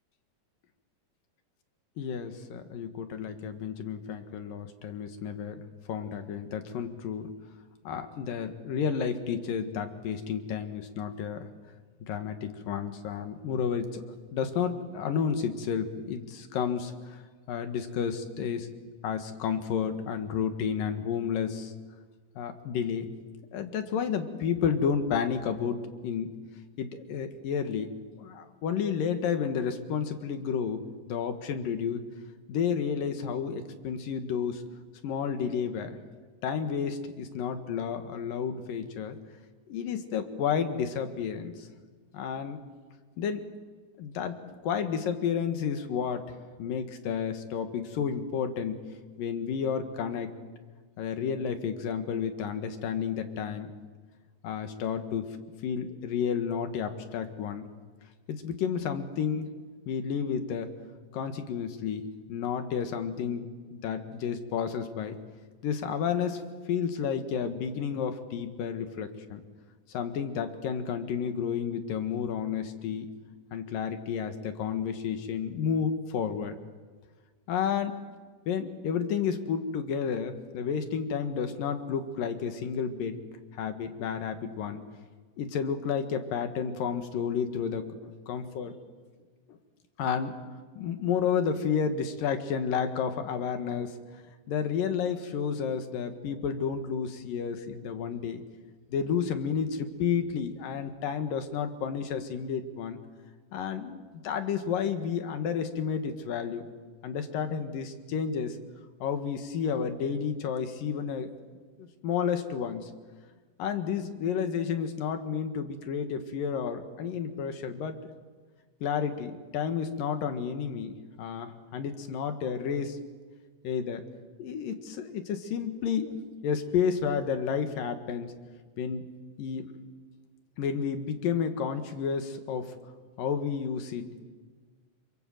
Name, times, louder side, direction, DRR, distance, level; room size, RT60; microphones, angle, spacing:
voice 1, 2.0-5.6 5.9-7.3 7.8-11.5 12.0-14.0 14.3-17.2 17.5-18.7 19.0-21.7 22.4-23.1 23.5-26.3 26.8-27.9 28.2-30.8 31.1-32.0 32.5-34.6 35.0-36.0 36.4-39.2 39.7-41.7 42.1-42.6 43.2-43.5 44.0-44.4 44.6-46.2 46.6-48.8 49.2-50.3 51.0-53.7 54.4-55.3 55.6-57.7 58.3-59.5 59.9-60.7 61.1-65.2 65.6-66.4 66.7-69.4 69.9-73.1 73.5-76.6 77.5-78.0 78.5-83.2 83.6-84.8 85.4-88.8 89.5-89.6 90.0-90.4 90.7-93.9 94.5-98.4 98.9-103.0 103.5-106.7 107.0-108.6 109.0-111.3 111.8-112.9 113.6-118.0 118.8-123.0 123.6-124.0 124.4-126.2 126.4-128.3 128.8-129.1 129.4-129.7 130.6-132.7 133.2-134.1, left 7 dB, 75° left, 7 dB, 3.3 m, -31 dB
27.5 x 25.5 x 7.8 m, 1.4 s
omnidirectional pair, 4.0 m